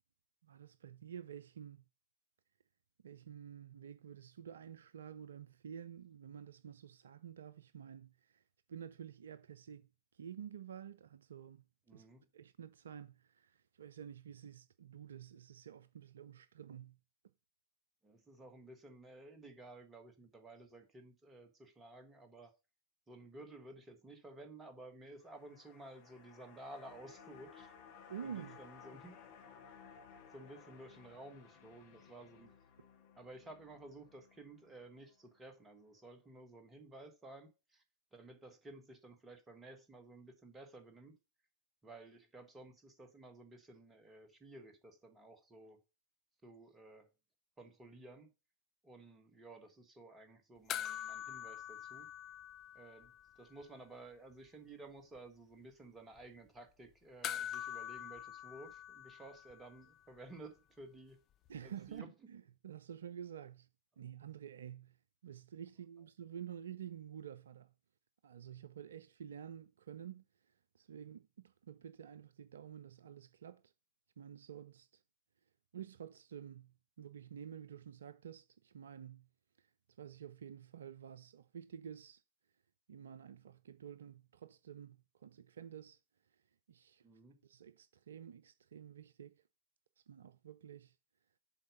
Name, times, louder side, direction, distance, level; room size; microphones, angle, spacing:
voice 1, 0.4-1.8 3.0-8.4 8.7-9.9 10.1-11.6 11.9-12.1 12.3-17.0 28.1-28.6 61.5-63.7 64.0-65.0 65.2-67.7 68.2-70.2 70.7-73.7 74.2-75.0 75.7-79.3 80.0-82.2 82.9-86.0 86.7-87.0 87.4-89.4 90.1-90.9, right 8 dB, 65° right, 0.4 m, -50 dB
voice 2, 11.9-12.3 18.0-22.5 23.1-27.7 28.2-29.2 30.3-32.5 33.2-37.8 38.1-41.2 41.8-45.8 46.4-47.1 47.6-48.3 48.8-52.1 52.7-61.2 61.6-62.1 87.0-87.4, right 2 dB, 15° right, 1.4 m, -54 dB
sound 1, 25.1-35.5 35.8-35.9, left 6 dB, 50° left, 1.4 m, -59 dB
sound 2, 50.7-53.4 53.6-53.7 57.2-59.8 62.0-62.1, left 11 dB, 30° left, 0.5 m, -44 dB
7.3 x 4.2 x 5.3 m
figure-of-eight pair, 90°, 0 cm